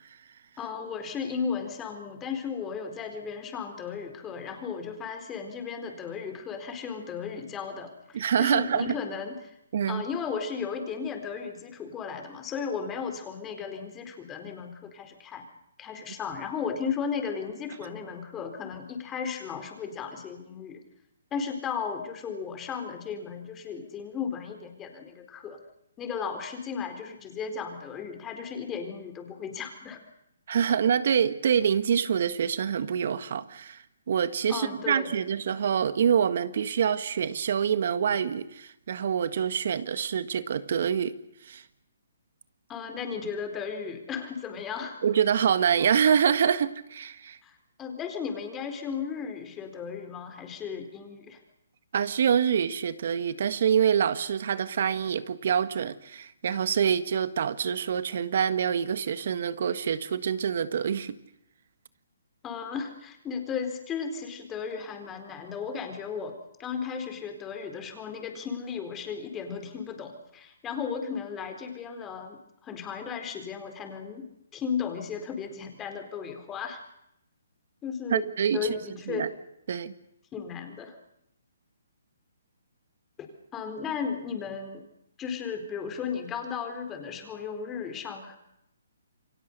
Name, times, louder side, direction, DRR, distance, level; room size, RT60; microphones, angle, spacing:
voice 1, 0.6-9.5 9.9-15.4 15.8-20.8 21.3-25.6 26.0-30.0 34.5-35.2 42.7-45.0 47.4-51.4 62.4-76.8 77.8-78.3 78.5-79.3 80.3-81.0 83.2-83.3 83.5-84.8 85.2-88.4, left 6 dB, 15° left, 6 dB, 4.3 m, -35 dB
voice 2, 8.1-8.9 9.7-10.0 30.5-41.2 41.4-41.6 45.0-47.4 51.9-61.2 78.1-78.6 79.1-79.3 79.7-79.9, right 8 dB, 55° right, 13 dB, 1.6 m, -26 dB
28.5 x 23.5 x 6.8 m, 0.80 s
hypercardioid pair, 140°, 0 cm